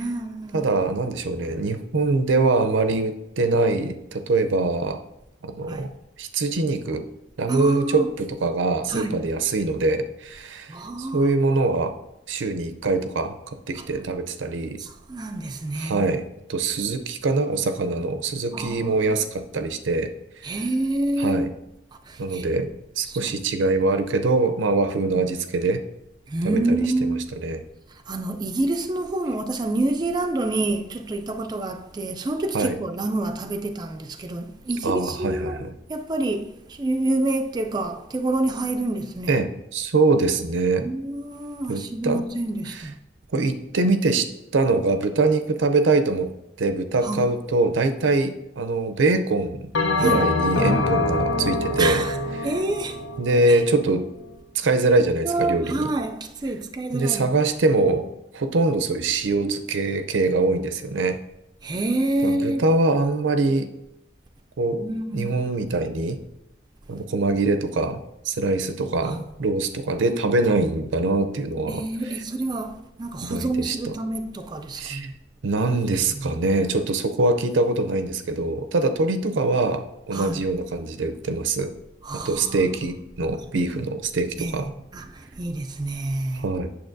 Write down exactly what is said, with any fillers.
ただ、なんでしょうね。日本ではあまり売ってない、例えば、あはい。の、羊肉、ラあムチョップとかがスあ、はい。ーパーで安いので、そういうあものは週にいっかいとか買ってきて食べてたそり、うなんですね。はい。と、スズキかな、お魚の。スズキもあ安かったりして、あ、へえ。はい。あ、なのへで、少し違いはあるけど、まあ和風の味付けでうー食べたりしてまん。したね。あの、イギリスの方も私はニュージーランドにちょっと行ったことがあって、その時結構はい。ラムは食べてたんですけど、イああ、ギリスはいはいはもい。やっぱり有名っていうか手頃に入るんですね。ええ、そうですうね。ーん、知りませ豚、んでした。これ行ってみて知ったのが、豚肉食べたいと思って豚買あ、うと、大体、あの、ベーコンぐらいに塩分がついてて、ええで、ちょっと使いづらいじゃないですか、料理に。はい、きつい、使いづで、らいです。探しても、ほとんどそういう塩漬け系が多いんですよね。へだから豚え、はあんまり、うこう、日ん、本みたいに、あの細切れとか、スライスとあ、か、ロースとかで食べないんだなっていうのえはーえ、それはなんか意保存す外でした。るためとかですかね。なんですかね。ちょっとそこは聞いたことないんですけど、ただ鶏とかは同はい。じような感じで売ってます。あと、ステーあキの、ビーフのステーキあ、え、とか。あ、いいですね。はい。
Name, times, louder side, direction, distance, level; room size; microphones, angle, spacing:
voice 1, 0.0-0.7 5.7-5.9 7.5-8.1 8.9-9.2 10.7-11.3 13.7-13.8 14.8-16.1 18.5-19.2 20.4-21.5 22.1-22.5 23.1-23.3 25.0-25.3 26.3-27.3 27.9-39.4 40.8-42.9 47.0-47.3 50.0-50.3 51.8-52.2 52.4-53.0 53.5-53.6 55.2-57.4 61.6-62.7 64.8-65.4 69.0-69.3 71.7-75.1 75.6-75.7 76.0-76.3 80.1-80.4 82.0-82.7 84.4-86.4, right 2 dB, 25° right, 0.3 m, -28 dB
voice 2, 0.5-5.0 5.4-5.9 6.2-7.0 7.4-11.9 12.3-13.4 13.7-14.8 15.8-16.2 16.5-20.1 21.2-21.5 22.2-25.8 26.4-26.6 27.3-27.6 32.5-32.8 34.8-35.7 39.3-39.5 39.7-40.9 41.7-42.2 43.3-46.3 46.6-49.7 50.0-52.0 53.2-54.0 54.5-55.9 56.9-58.1 58.3-61.2 62.2-63.7 64.6-64.8 65.1-66.2 66.9-68.0 68.2-71.8 73.2-73.9 74.8-75.1 75.4-81.7 82.1-84.7 86.3-86.7, right 3 dB, 90° right, 0.6 m, -23 dB
Bell, 49.7-54.3, left 2 dB, 80° left, 0.9 m, -25 dB
8.6 x 6.7 x 2.6 m
head